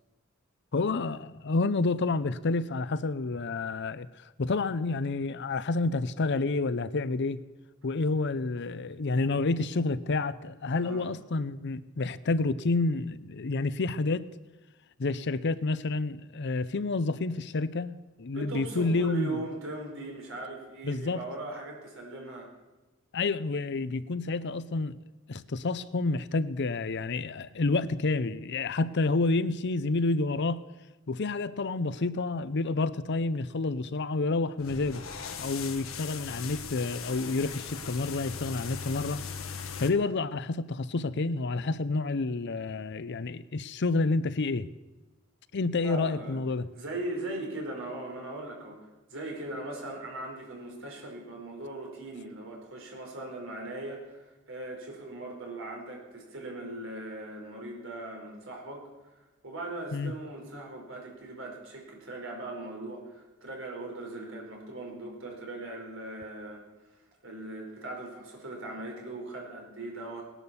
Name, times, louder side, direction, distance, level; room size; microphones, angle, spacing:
voice 1, 0.7-4.1 4.4-7.4 7.8-14.3 15.0-19.4 20.8-21.2 23.1-25.0 25.3-30.6 31.1-35.0 35.4-39.2 39.8-44.7 45.5-46.7 59.9-60.1, left 3 dB, 55° left, 0.6 m, -29 dB
voice 2, 10.8-11.1 18.3-22.5 45.8-46.3 46.7-48.8 49.1-58.9 59.4-66.6 67.2-70.2, right 2 dB, 65° right, 4.7 m, -39 dB
sound 1, 34.6-39.9, left 6 dB, 75° left, 1.5 m, -39 dB
18.5 x 11.0 x 7.1 m
head